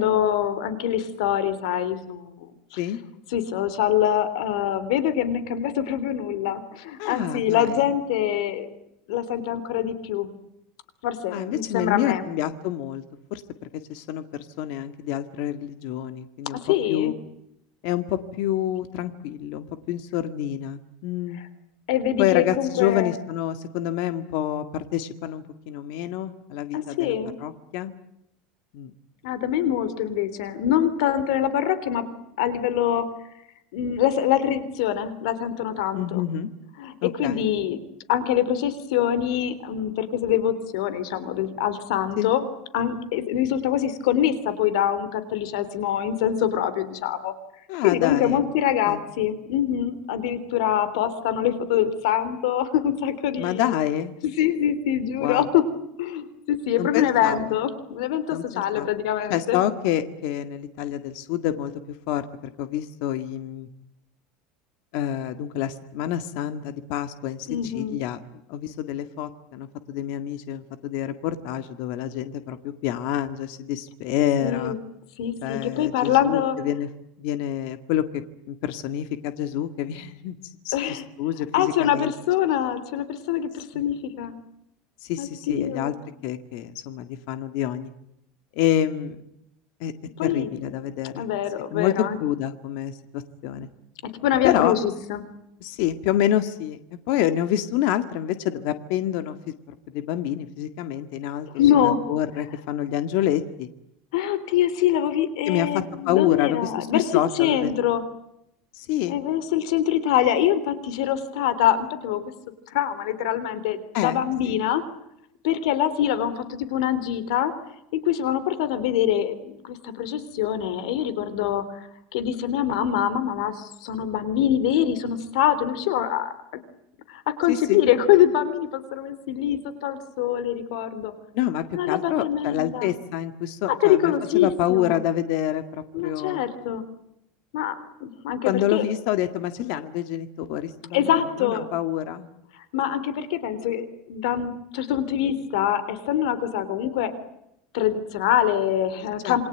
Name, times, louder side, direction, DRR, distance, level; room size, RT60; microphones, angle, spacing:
voice 1, 0.0-2.3 2.7-2.8 3.3-8.7 9.1-10.3 11.0-12.3 16.5-17.1 21.9-23.1 26.7-27.4 29.2-32.0 32.4-33.0 33.7-36.2 36.8-36.9 37.2-37.8 38.1-42.4 42.7-47.3 47.8-53.8 54.4-55.6 56.0-59.6 67.5-68.0 74.4-74.8 75.2-76.6 80.7-81.0 81.5-84.4 85.2-86.0 90.2-90.5 91.2-92.2 94.0-95.2 101.5-102.0 104.1-108.0 109.1-112.2 112.7-114.8 115.4-117.5 117.9-121.6 122.1-126.3 127.1-131.1 131.7-132.9 133.7-135.0 135.9-136.8 137.5-137.7 138.0-138.9 140.9-141.7 142.7-147.1 147.7-149.5, left 10 dB, 85° left, 14 dB, 3.4 m, -24 dB
voice 2, 7.0-7.8 11.3-13.0 13.3-13.4 13.9-16.6 16.9-17.1 17.8-21.4 22.2-27.9 28.7-28.9 35.9-36.5 37.0-37.5 42.2-42.3 47.7-48.4 48.9-49.0 53.4-54.2 55.2-55.5 56.8-57.5 58.3-58.9 59.3-61.7 62.1-63.7 64.9-68.2 68.5-74.7 75.4-76.9 77.2-80.4 80.7-82.1 83.7-83.8 85.0-85.9 86.2-87.9 88.5-89.2 89.8-89.9 90.2-91.3 91.7-91.9 92.2-93.7 94.4-94.7 95.6-96.8 97.1-99.5 99.9-101.5 101.7-103.7 105.5-107.7 108.7-109.2 113.9-114.6 127.5-127.8 131.3-136.5 138.5-142.3 149.2-149.4, left 12 dB, 60° left, 10 dB, 1.9 m, -27 dB
28.0 x 23.0 x 9.1 m, 0.82 s
cardioid pair, 170°, 3 cm